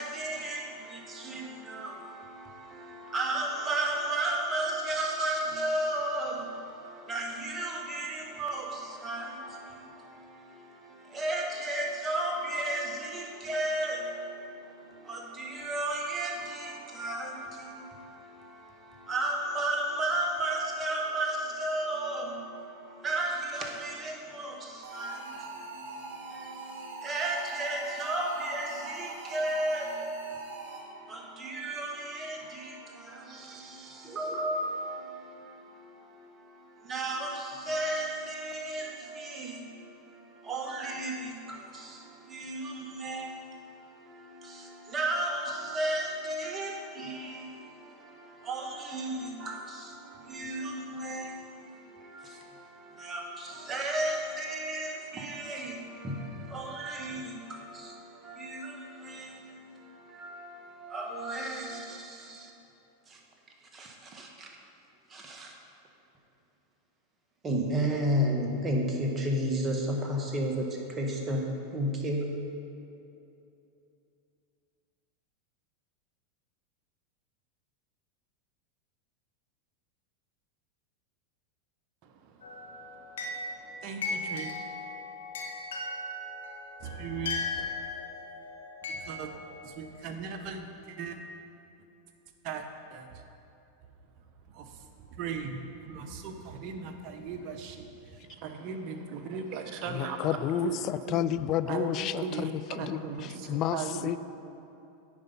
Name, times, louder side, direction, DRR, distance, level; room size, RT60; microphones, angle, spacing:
voice 1, 0.0-62.5 63.1-63.2 63.7-64.5 65.1-65.5 67.4-72.3, right 1 dB, 25° right, 1 dB, 1.5 m, -34 dB
sound 1, 24.8-31.1, right 3 dB, 70° right, 1.8 m, -43 dB
voice 2, 82.0-84.5 86.8-87.7 88.8-89.3 89.6-91.2 92.4-93.2 94.5-101.2 101.7-104.2, right 5 dB, 50° right, 5 dB, 0.9 m, -38 dB
sound 2, 82.4-89.7, left 3 dB, 80° left, 1.1 m, -38 dB
voice 3, 99.9-104.2, left 11 dB, 45° left, 14 dB, 0.3 m, -31 dB
9.5 x 5.3 x 5.5 m, 2.8 s
hypercardioid pair, 100°, 0 cm